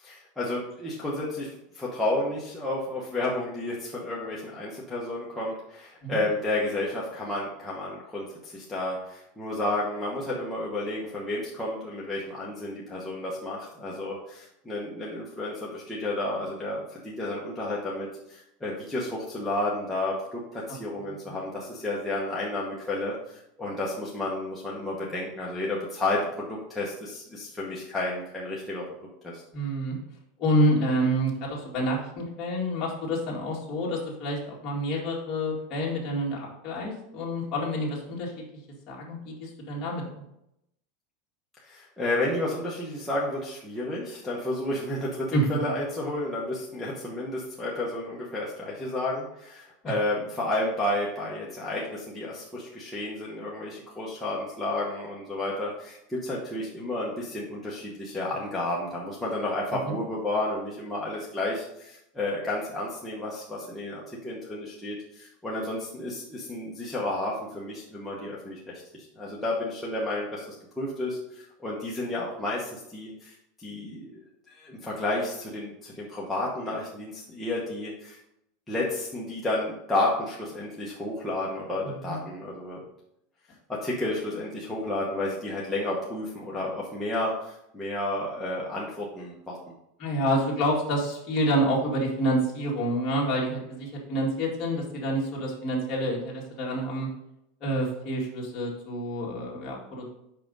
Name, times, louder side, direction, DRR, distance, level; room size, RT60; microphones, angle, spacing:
voice 1, 0.0-28.9 29.2-29.4 41.6-70.5 70.8-74.2 74.5-78.2 78.7-82.8 83.7-89.6, left 1 dB, 5° left, -6 dB, 1.0 m, -31 dB
voice 2, 21.1-21.4 29.5-29.9 30.4-38.3 38.9-40.0 45.3-45.4 49.8-49.9 59.7-59.9 81.8-82.2 90.0-97.1 97.6-100.1, equal, 30° left, -4 dB, 2.0 m, -28 dB
5.6 x 5.0 x 5.3 m, 0.81 s
supercardioid pair, 165°, 0 cm